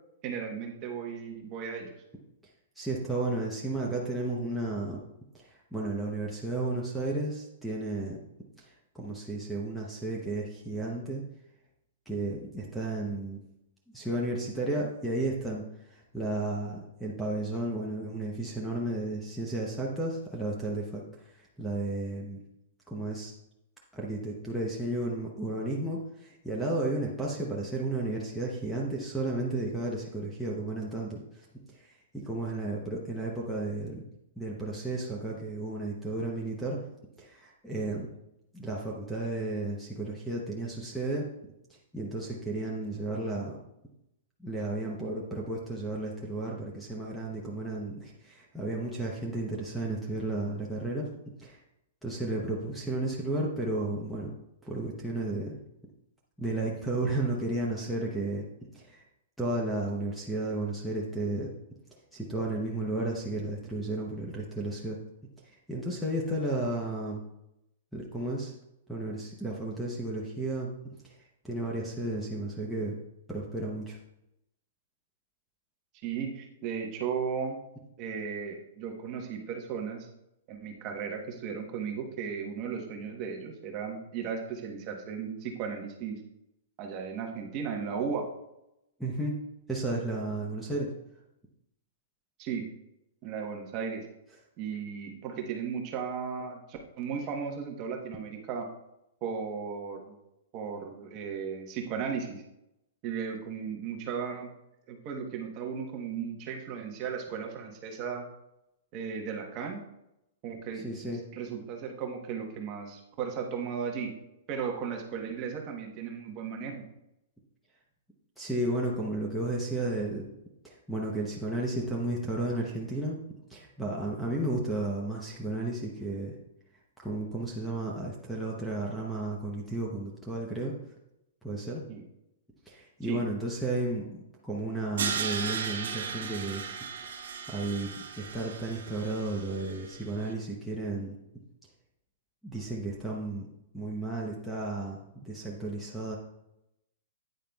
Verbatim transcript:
generalmente voy, voy a ellos. Sí, está bueno. Encima acá tenemos una, bueno, la Universidad de Buenos Aires tiene, como se dice, una sede que es gigante, que está en Ciudad Universitaria y ahí está la, el pabellón, bueno, es un edificio enorme de ciencias exactas, al lado está el de fac- la de, ¿cómo es? Arquitectura, diseño y ur- urbanismo, y al lado hay un espacio para hacer una universidad gigante solamente dedicada a la psicología, como eran tantos. Y como es en la, pro- en la época del, del proceso, acá que hubo una dictadura militar, eh, la Facultad de Psicología tenía su sede y entonces querían llevarla, le habían por- propuesto llevarla a este lugar para que sea más grande y como eran, había mucha gente interesada en estudiar la, la carrera, entonces le propusieron ese lugar, pero bueno, por cuestiones de, de la dictadura no querían hacer que toda la Universidad de Buenos Aires esté situada en el mismo lugar, así que la distribuyeron por el resto de la ciudad. Y entonces ahí está la, la- ¿cómo es? La universi- la Facultad de Psicología tiene varias sedes encima, se ve que prospera mucho. Sí, de hecho, eh, yo conocí personas en mi carrera que estudiaron conmigo que uno de los sueños de ellos era ir a especializarse en psicoanálisis allá en Argentina, en la U B A. Ujú. Esa es la de Buenos Aires. Sí, en la de Buenos Aires. Y porque tienen mucha, son muy famosos en toda Latinoamérica por, por eh, psicoanálisis. Y veo como mucha, eh, pues lo que nota uno como mucha influencia de la escuela francesa eh, de Lacan, como que Sí, sí. resulta ser como que lo que más fuerza ha tomado allí, pero con la escuela inglesa también tiene muy buen manejo. Sí, bueno, como lo que vos decías del, bueno, que el psicoanálisis está muy instaurado en Argentina. Va, a, a mí me gusta más psicoanálisis que, ¿cómo, cómo se llama? Ah, está la otra rama cognitivo-conductual, creo. Puede ser. Sí, Y bueno, sí, entonces hay como una rebelión de mucha gente que al estar tan instaurado lo de psicoanálisis quieren, dicen que está muy mal, está desactualizada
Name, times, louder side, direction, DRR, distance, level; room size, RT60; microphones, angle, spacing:
voice 1, 0.2-1.9 76.0-77.6 78.0-80.1 80.5-86.2 86.8-88.3 92.4-92.7 93.2-94.1 94.6-98.7 99.2-100.1 100.5-102.4 103.0-104.5 104.9-108.3 108.9-109.8 110.4-110.8 111.3-114.1 114.5-116.8 131.9-132.0 133.1-133.2, right 6 dB, 25° right, 2 dB, 1.0 m, -35 dB
voice 2, 2.8-5.0 5.3-8.2 8.6-11.2 12.1-13.4 13.9-15.6 15.9-22.4 22.9-23.3 23.9-31.2 31.8-34.0 34.4-36.8 37.2-38.1 38.5-41.3 41.9-43.6 44.4-51.1 51.4-51.6 52.0-54.3 54.6-55.6 56.4-58.4 58.7-59.0 59.4-61.5 62.1-65.0 65.7-67.2 67.9-68.5 68.9-70.7 71.0-71.2 71.4-73.0 73.3-74.0 89.0-89.4 89.7-90.9 110.8-111.2 118.4-120.3 120.6-123.2 123.5-126.4 127.0-130.7 131.4-131.8 132.7-136.6 137.5-141.2 142.4-143.5 143.7-146.2, right 2 dB, ahead, -3 dB, 0.8 m, -33 dB
Crash cymbal, 135.0-140.0, right 6 dB, 85° right, 1.1 m, -36 dB
9.1 x 9.1 x 2.3 m, 0.86 s
hypercardioid pair, 175°, 0 cm